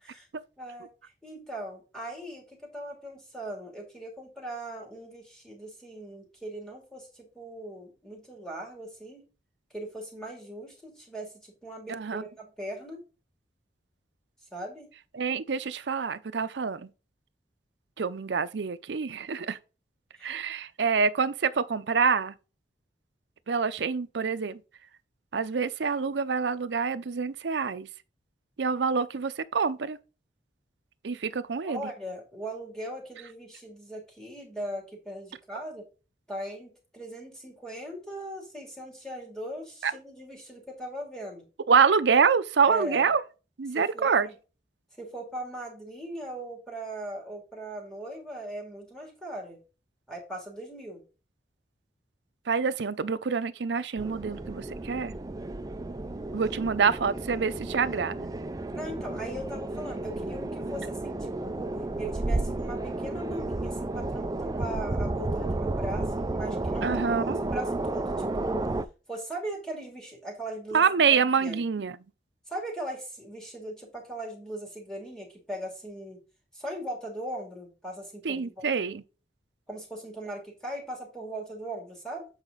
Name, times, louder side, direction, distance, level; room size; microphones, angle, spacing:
voice 1, 0.6-9.3 9.7-13.0 14.5-14.9 20.2-20.4 31.6-35.8 36.3-41.5 42.7-43.1 43.7-44.3 45.0-49.6 50.1-51.0 58.7-67.1 67.4-68.6 69.1-70.8 71.3-71.6 72.5-76.2 76.5-79.0 79.7-82.3, right 1 dB, 5° left, 2.7 m, -39 dB
voice 2, 11.9-12.2 15.1-16.9 18.0-19.6 20.2-22.3 23.5-24.6 25.3-27.9 28.6-30.0 31.0-31.8 39.8-39.9 41.7-43.2 43.6-44.3 52.5-55.1 56.3-58.3 66.8-67.4 70.7-72.0 78.2-79.0, right 5 dB, 80° right, 0.6 m, -26 dB
sound 1, 54.0-68.8, right 2 dB, 20° right, 0.4 m, -32 dB
8.0 x 4.9 x 3.9 m
head